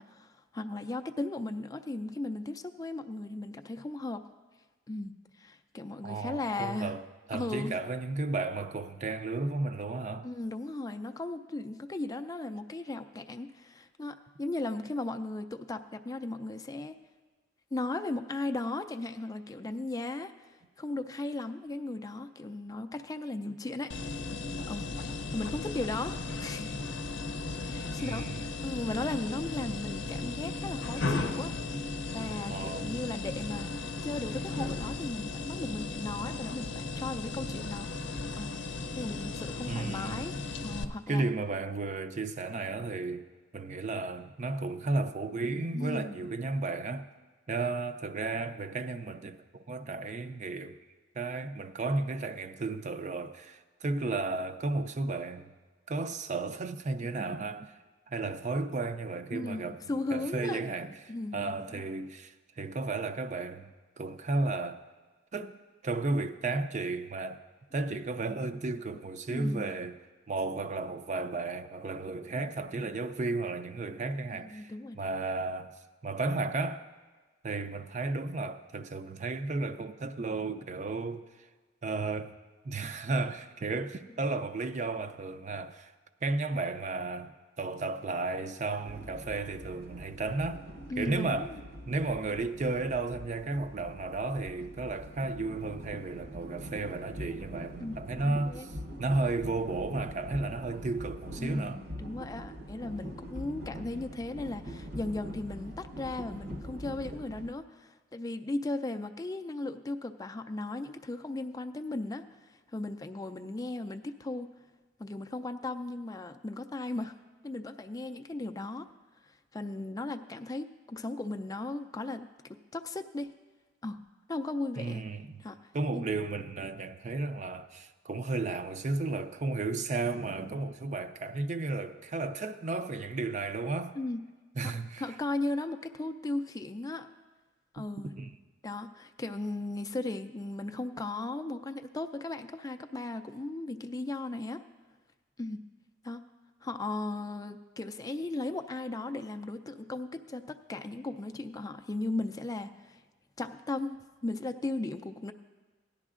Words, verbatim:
Hoặc là do cái tính của mình nữa thì khi mà mình tiếp xúc với mọi người thì mình cảm thấy không hợp. Ừm, kiểu mọi người khá Ồ, không là hợp. Thậm chí ừ, cả với những cái bạn mà cùng trang lứa với mình luôn á hả? ừm, đúng rồi, nó có một có cái gì đó nó là một cái rào cản. Nó giống như là khi mà mọi người tụ tập gặp nhau thì mọi người sẽ nói về một ai đó chẳng hạn, hoặc là kiểu đánh giá không được hay lắm với cái người đó, kiểu nói cách khác nó là nhiều chuyện ấy. Ừ, mình không thích điều đó. Đó. Ừ, và nó làm nó làm mình cảm giác khá là khó chịu á, và kiểu Ồ, như là để mà chơi được với cái hội đó thì mình phải bắt buộc mình phải nói, và mình phải cho được cái câu chuyện đó. Ờ, nên là mình thực sự không thoải ừm. mái. Ờ, hoặc Cái là điều mà bạn vừa chia sẻ này á thì mình nghĩ là nó cũng khá là phổ biến với lại nhiều cái nhóm bạn á. Ờ, thực ra về cá nhân mình thì mình cũng có trải nghiệm, cái mình có những cái trải nghiệm tương tự rồi. Tức là có một số bạn có sở thích hay như thế nào ha, hay là thói quen như vậy, khi mà gặp ừm, xu cà hướng phê chẳng á. hạn, Ừm, ờ, thì thì có vẻ là các bạn cũng khá là thích trong cái việc tám chuyện, mà tám chuyện có vẻ hơi tiêu cực một xíu ừm, về một hoặc là một vài bạn hoặc là người khác, thậm chí là giáo viên hoặc là những người khác chẳng hạn, ừm, đúng rồi. mà mà vắng mặt á, thì mình thấy đúng là thực sự mình thấy rất là không thích luôn, kiểu ờ, kiểu đó là một lý do mà thường là các nhóm bạn mà tụ tập lại xong cà phê thì thường mình hay tránh á. Kiểu Ừm, nếu mà đúng. nếu mọi người đi chơi ở đâu, tham gia các hoạt động nào đó thì có là khá là vui hơn, thay vì là ngồi cà phê và nói chuyện như vậy. Mình Ừm, cảm thấy chính nó xác. nó hơi vô bổ, mà cảm thấy là nó hơi tiêu cực một xíu Ừm, nữa. đúng vậy ạ. Nghĩa là mình cũng cảm thấy như thế, nên là dần dần thì mình tách ra và mình không chơi với những người đó nữa. Tại vì đi chơi về mà cái năng lượng tiêu cực và họ nói những cái thứ không liên quan tới mình á, rồi mình phải ngồi mình nghe và mình tiếp thu. Mặc dù mình không quan tâm nhưng mà mình có tai mà, nên mình vẫn phải nghe những cái điều đó. Và nó là cảm thấy cuộc sống của mình nó có là kiểu toxic đi. Ờ, nó không có vui vẻ. Ừm, Đó. Có một điều mình à, nhận thấy rằng là cũng hơi lạ một xíu, tức là không hiểu sao mà có một số bạn cảm thấy giống như là khá là thích nói về những điều này luôn á. Ừ. Họ, họ coi như nó một cái thú tiêu khiển á. Ừ, đó, kiểu ngày xưa thì mình không có một quan hệ tốt với các bạn cấp hai cấp ba cũng vì cái lý do này á. Ừ. Đó, họ kiểu sẽ lấy một ai đó để làm đối tượng công kích cho tất cả những cuộc nói chuyện của họ, thì như mình sẽ là trọng tâm, mình sẽ là tiêu điểm của cuộc nói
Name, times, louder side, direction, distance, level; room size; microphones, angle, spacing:
voice 1, 0.0-4.2 4.9-6.9 7.3-7.8 10.2-17.0 17.7-23.9 24.7-24.9 25.3-26.7 27.6-31.5 32.1-37.9 38.4-38.5 39.0-40.3 40.6-41.2 45.7-46.3 59.3-60.7 61.1-61.8 69.3-69.8 74.3-75.0 90.9-91.6 97.8-98.0 98.3-98.7 101.4-112.2 112.7-114.5 115.0-117.1 117.4-118.9 119.5-122.3 122.7-123.3 123.8-124.0 124.3-125.0 125.4-125.6 125.9-126.1 134.0-134.2 134.6-137.1 137.7-138.2 138.6-144.6 145.4-145.6 146.0-146.2 146.6-153.0 153.4-155.3, left 2 dB, 20° left, 0.4 m, -36 dB
voice 2, 6.0-10.3 28.0-28.4 32.5-32.9 39.7-40.2 41.1-43.2 43.5-47.1 47.5-50.8 51.1-55.5 55.9-57.8 58.1-63.7 64.0-64.8 65.3-65.5 65.8-67.4 67.7-70.0 70.3-76.8 77.4-81.2 81.8-82.4 82.6-85.9 86.2-90.6 91.0-91.5 91.8-98.7 99.0-101.8 124.8-125.4 125.7-134.0 134.6-135.2 138.2-138.3, right 3 dB, 40° right, 0.5 m, -33 dB
sound 1, 23.9-40.8, left 3 dB, 80° left, 0.6 m, -36 dB
sound 2, 88.9-107.5, equal, 55° right, 0.8 m, -44 dB
17.0 x 10.5 x 2.5 m
head